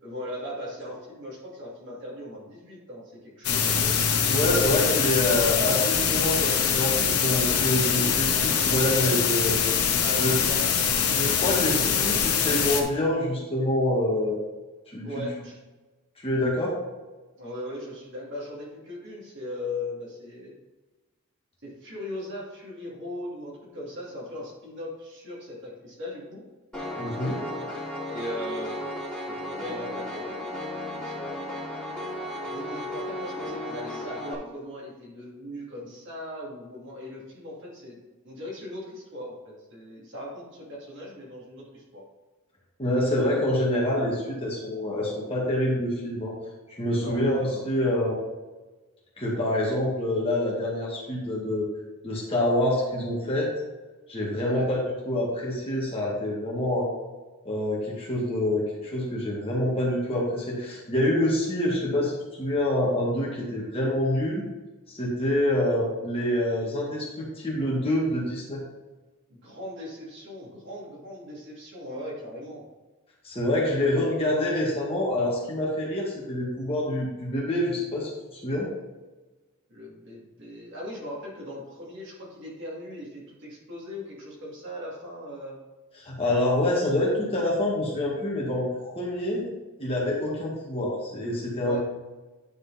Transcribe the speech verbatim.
Bon, là-bas, bah, c'est un film, moi je crois que c'est un film interdit au moins de dix-huit ans, c'est quelque chose. Ouais, ouais, c'est euh, absolument je crois que c'est moins bien justement. Euh, tu, tu, Ouais, tu, tu es d'accord? ouais, ouais, je suis d'accord. Bah, j'en ai vu que une, c'est euh, bah, c'est c'est Furiosa Fury Road ou un truc comme ça. C'est un peu un spin-off sur cette actrice-là, du coup. Mhm. Et euh, ouais, non, bah, je, Donc, donc, en fait, moi, je pensais qu'ils allaient savoir comment elle était devenue comme ça, ou au moins. Et le film, en fait, c'est. On dirait que c'est une autre histoire, en fait. C'est. Ça raconte ce personnage, mais dans une autre histoire. Ouais, c'est vrai qu'en général, les suites, elles sont, elles sont pas terribles de films, hein. Je me Non, souviens voilà. aussi euh, que, par exemple, là, la dernière suite de, de Star Wars qu'ils ont faite, j'ai vraiment Ouais. pas du tout apprécié. Ça a été vraiment euh, quelque chose de, quelque chose que j'ai vraiment pas du tout apprécié. Il y a eu aussi, je sais pas si tu te souviens, un, un deux qui était vraiment nul. C'était euh, les euh, Indestructibles deux de Disney. Grande déception, grande, grande déception. Ouais, ouais, carrément. C'est vrai que je l'ai re-regardé récemment. Alors, ce qui m'a fait rire, c'était les pouvoirs du, du bébé. Je sais pas si tu te souviens. Le bébé. Ah oui, je me rappelle que dans le premier, je crois qu'il éternue et il fait tout exploser ou quelque chose comme ça à la fin. euh. Alors, ouais, ça doit être tout à la fin, je me souviens plus, mais dans le premier, il avait aucun pouvoir. C'est- C'était un Ouais.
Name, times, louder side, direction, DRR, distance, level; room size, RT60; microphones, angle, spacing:
voice 1, 0.0-4.3 10.0-10.9 11.2-12.2 15.0-15.6 17.4-20.5 21.6-26.4 28.1-28.8 29.3-31.5 32.5-38.0 38.2-42.0 46.9-47.7 54.3-54.7 69.3-72.6 79.7-85.6 91.6-91.8, left 1 dB, 55° right, -5 dB, 2.8 m, -39 dB
sound 1, 3.4-12.8, left 7 dB, 90° left, 1.3 m, -23 dB
voice 2, 4.3-9.6 10.2-10.4 11.1-14.4 14.9-15.2 16.2-16.8 27.0-27.4 42.8-46.3 46.7-48.2 49.2-51.7 52.0-53.5 54.1-54.8 55.1-56.9 57.5-64.4 64.9-68.6 73.2-78.7 86.0-89.5 89.8-91.8, left 1 dB, 25° left, -4 dB, 1.7 m, -26 dB
Piano, 26.7-34.3, left 1 dB, 5° left, 2.5 m, -34 dB
9.7 x 4.8 x 4.2 m, 1.2 s
head